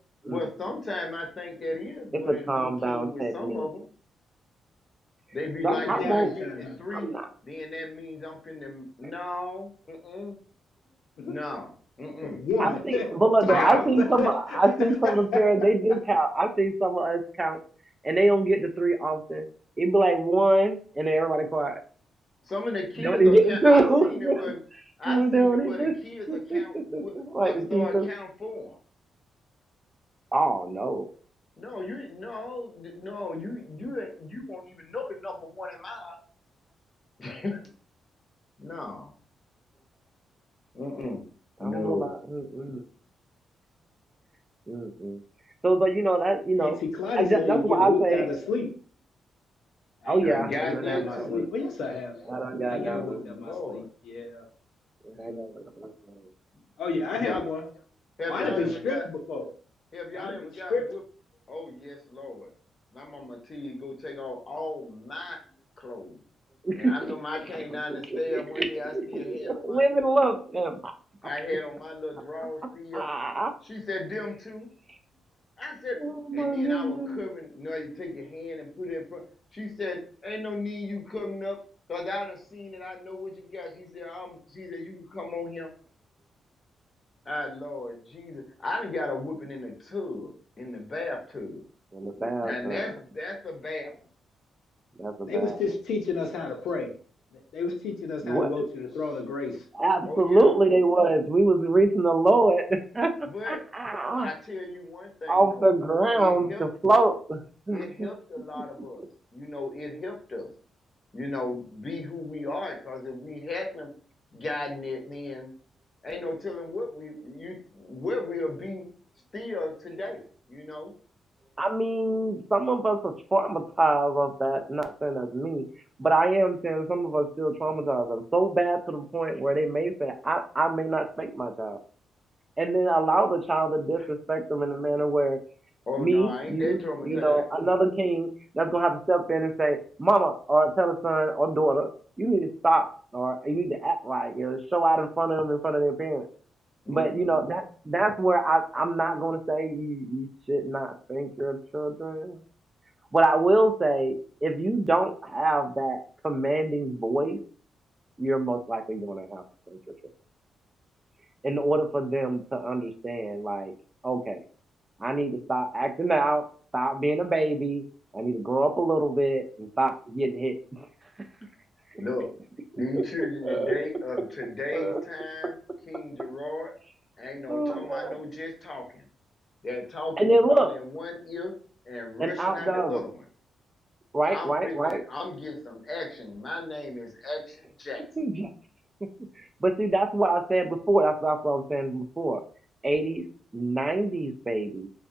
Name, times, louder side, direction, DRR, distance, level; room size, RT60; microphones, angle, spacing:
voice 1, 0.3-3.9 5.3-7.1 7.4-10.4 11.2-11.7 12.0-12.4 13.5-13.9 22.5-24.6 25.0-28.8 31.6-36.2 37.2-37.6 38.6-39.1 40.7-41.2 41.6-42.1 50.2-51.4 52.5-53.9 57.2-57.4 58.2-59.0 59.9-61.0 61.5-62.5 62.9-65.4 65.8-66.2 66.7-69.8 71.2-73.1 73.6-74.7 75.6-75.9 76.3-79.2 79.5-81.6 81.9-85.7 87.3-90.3 90.6-91.6 92.4-94.1 100.0-100.5 103.2-103.6 104.1-105.7 106.2-106.6 107.7-109.0 109.3-110.5 111.1-113.9 114.3-115.5 116.0-118.8 119.3-120.2 120.5-120.9 134.0-134.1 135.9-137.4 146.9-147.4 172.0-172.3 172.8-175.6 175.9-176.7 177.2-179.0 179.6-181.5 181.8-183.2 184.2-188.0, left 2 dB, 30° left, 1 dB, 0.7 m, -35 dB
voice 2, 2.1-3.7 5.6-6.3 6.9-7.3 12.6-17.6 18.0-19.5 19.8-21.8 23.0-24.5 25.1-25.9 26.3-28.1 30.3-31.1 41.6-42.8 44.7-45.2 45.6-46.8 47.2-48.2 50.0-51.5 52.3-53.2 55.2-55.5 55.8-55.9 58.4-58.6 66.6-67.1 67.9-68.7 68.9-70.9 72.9-73.5 76.0-77.2 91.9-92.9 95.0-95.5 98.2-98.5 99.8-104.3 105.3-107.4 107.7-108.1 121.6-125.6 126.0-131.8 132.6-135.4 136.0-138.3 138.5-141.9 142.2-146.3 146.9-152.4 153.1-154.2 154.4-156.0 156.2-157.4 158.2-159.8 161.4-163.7 164.0-164.4 165.0-166.5 166.7-167.8 168.1-170.9 172.7-173.0 173.4-173.8 174.7-175.0 177.5-178.2 180.2-180.7 182.2-183.0 184.1-185.0 188.2-188.5 189.4-192.4 192.8-193.2 193.5-194.9, right 2 dB, 20° right, 7 dB, 0.3 m, -25 dB
voice 3, 5.7-6.8 11.2-11.4 12.2-13.1 13.4-14.6 15.0-15.5 46.6-48.7 50.0-52.3 52.6-54.5 55.2-55.4 56.8-57.6 58.3-59.5 60.1-60.9 95.3-96.9 97.3-99.6, left 4 dB, 80° left, 2 dB, 0.6 m, -30 dB
2.4 x 2.2 x 2.6 m, 0.43 s
cardioid pair, 135°, 0 cm